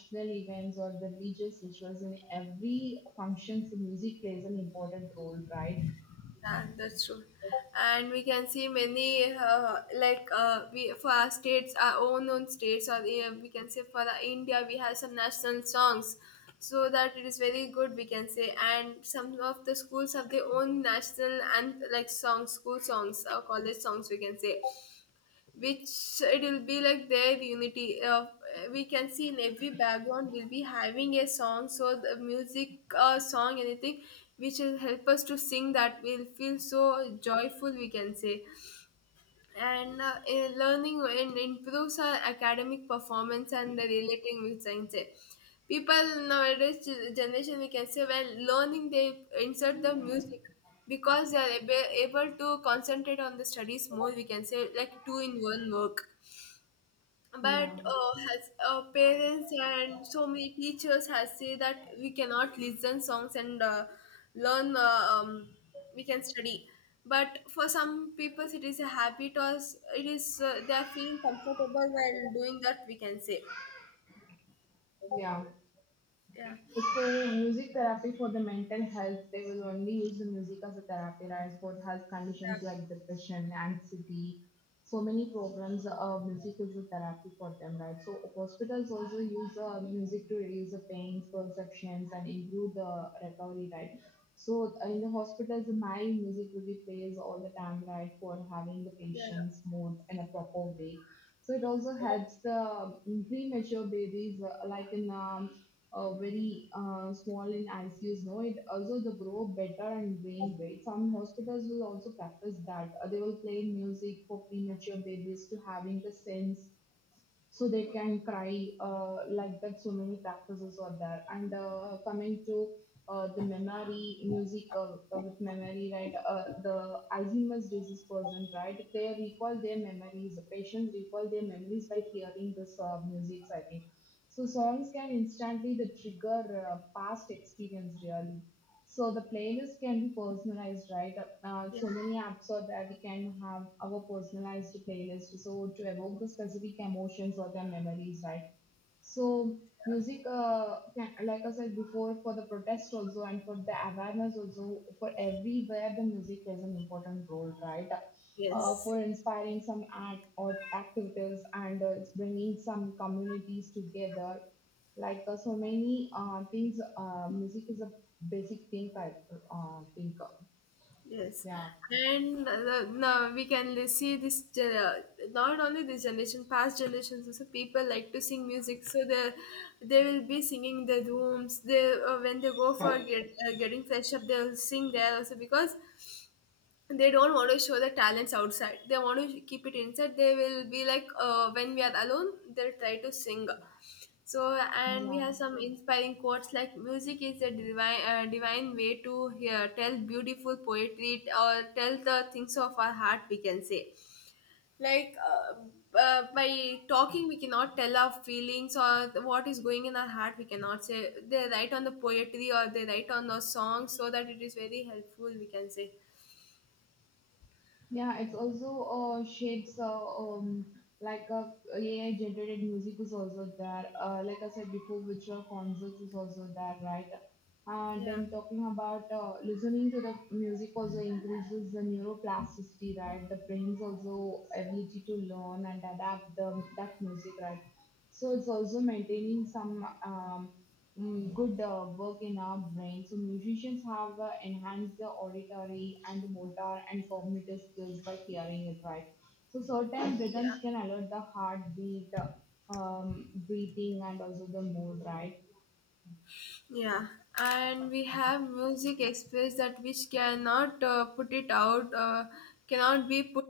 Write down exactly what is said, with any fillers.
national events or the religious rituals, in every functions, music plays an important role, right? Yeah, that's true. And we can see many uh, like uh, we for our states, our own own states, or the, uh, we can say for the India, we have some national songs, so that it is very good. We can say, and some of the schools have their own national and like songs, school songs, or college songs. We can say, which it will be like their unity of we can see in every background will be having a song, so the music uh, song anything which will help us to sing that will feel so joyful, we can say. And uh, in learning and improves our academic performance and the relating with science. People nowadays ge- generation, we can say, when learning they insert the music because they are able, able to concentrate on the studies more, we can say, like two in one work. But Yeah. uh, has uh, parents and so many teachers has say that we cannot listen songs and uh, learn uh, um, we can study. But for some people it is a habit, or s- it is uh, they are feeling comfortable while doing that, we can say. Yeah. Yeah. So music therapy for the mental health, they will only use the music as a therapy, right? For health conditions like depression, anxiety, so many programs, uh, music is a therapy for them, right? So hospitals also use uh, music to reduce the pains, perceptions, and improve the recovery, right? So uh, in the hospitals, the my music will be plays all the time, right, for having the Yeah. patient's mood in a proper way. So it also helps the premature babies, uh, like in um, uh, very uh, small in I C Us. No, it also the grow better and gain weight. Some hospitals will also practice that. Uh, they will play music for premature babies to having the sense so they can cry uh, like that. So many practices are there. And uh, coming to uh, the memory music uh, uh, with memory, right? Uh, the Alzheimer's disease person, right? They recall their memories. The patients recall their memories by hearing this uh, music, I think. So songs can instantly the trigger uh, past experience, really. So the playlist can be personalized, right? Uh, Yeah. so many apps are there. We can have our personalized playlist. So to evoke the specific emotions or their memories, right? So music, uh, can, like I said before, for the protest also and for the awareness also, for everywhere the music plays an important role, right? Uh, Yes. for inspiring some act or activities and uh, it's bringing some communities together. Like uh, so many uh, things, uh, music is a basic thing. I uh, think, uh, Yes, yeah, and uh, now we can li- see this. gen- Uh, not only this generation, past generations also, people like to sing music. So they they will be singing in the rooms. They uh, when they go for get, uh, getting fresh up, they'll sing there also because they don't want to show the talents outside. They want to keep it inside. They will be like uh, when we are alone, they'll try to sing. So, and we have yeah, some inspiring quotes like music is a divine, uh, divine way to hear, tell beautiful poetry or tell the things of our heart, we can say. Like uh, uh, by talking, we cannot tell our feelings or the- what is going in our heart, we cannot say. They write on the poetry or they write on the songs so that it is very helpful, we can say. yeah. It's also uh, shapes uh, um like uh, A I generated music is also there. Uh, like I said before, virtual concerts is also there, right? And Yeah. then talking about uh, listening to the music also increases the neuroplasticity, right? The brain's also ability to learn and adapt the that music, right? So it's also maintaining some um, mm, good uh, work in our brain. So musicians have uh, enhanced the auditory and motor and cognitive skills by hearing it, right. So certain rhythms can alert the heartbeat, uh, um, breathing, and also the mood, right. Yeah, and we have music express that which cannot uh, put it out, uh, cannot be put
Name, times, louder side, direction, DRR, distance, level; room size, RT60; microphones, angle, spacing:
voice 1, 0.0-5.8 22.8-23.0 29.7-29.8 43.6-43.7 49.7-50.2 54.9-55.2 57.4-57.9 59.0-59.1 59.9-60.1 61.8-61.9 65.7-65.8 70.4-72.1 73.4-74.4 75.1-75.5 76.4-84.3 84.9-116.6 117.5-122.7 123.1-138.4 138.7-148.4 149.0-149.6 149.9-164.4 165.0-167.9 168.2-170.3 170.8-170.9 171.4-171.7 178.6-178.7 182.8-183.0 194.9-195.4 210.6-210.7 217.9-220.7 221.0-227.2 227.7-237.8 238.1-240.5 241.0-252.3 252.7-255.3 256.0-256.2 258.1-258.2, left 1 dB, 10° left, 3 dB, 2.6 m, -38 dB
voice 2, 5.6-5.9 6.2-25.0 25.5-38.8 39.5-45.3 45.7-50.2 50.9-55.9 56.3-56.5 57.3-65.5 65.9-66.6 67.0-73.4 75.0-75.2 76.4-76.6 82.4-82.6 99.1-99.4 102.1-102.2 110.4-110.6 124.3-124.4 141.7-141.9 149.8-149.9 158.4-158.8 160.6-160.8 167.3-167.4 171.0-186.3 186.9-193.6 193.8-203.8 204.1-204.2 204.8-215.9 228.0-228.2 230.8-231.0 233.0-233.2 250.3-250.5 256.3-263.4, left 9 dB, 55° left, 14 dB, 1.4 m, -32 dB
20.0 x 10.0 x 4.6 m, 0.36 s
cardioid pair, 90°, 30 cm